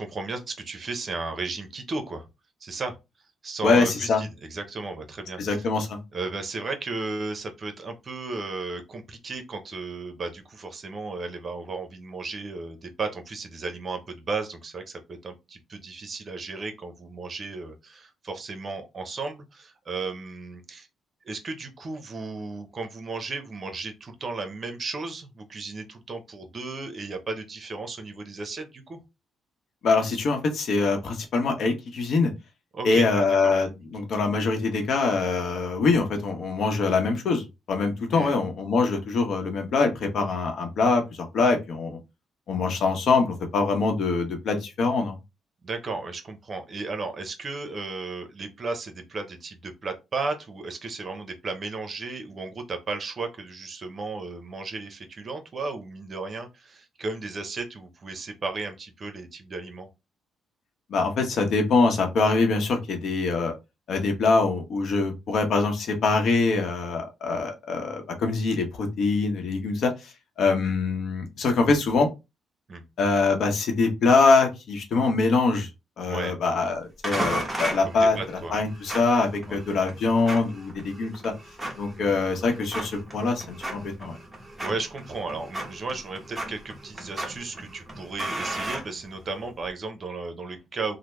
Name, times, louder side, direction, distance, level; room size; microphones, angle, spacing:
voice 1, 0.0-2.3 2.6-3.0 3.4-5.6 6.1-20.9 21.2-29.0 32.7-33.5 38.1-38.3 45.6-59.9 72.7-72.8 76.1-76.3 77.8-78.6 79.5-79.6 82.0-82.2 84.6-91.0, right 3 dB, 40° right, 0.8 m, -34 dB
voice 2, 3.6-4.2 5.4-6.0 29.8-32.3 32.8-42.0 42.5-45.2 60.9-63.5 63.9-70.1 70.4-72.1 73.0-75.7 76.0-78.2 78.5-81.3 81.8-84.2, left 4 dB, 65° left, 0.9 m, -24 dB
sound 1, 77.0-89.5, right 1 dB, 10° right, 0.9 m, -36 dB
3.3 x 2.1 x 3.1 m
cardioid pair, 90°, 0 cm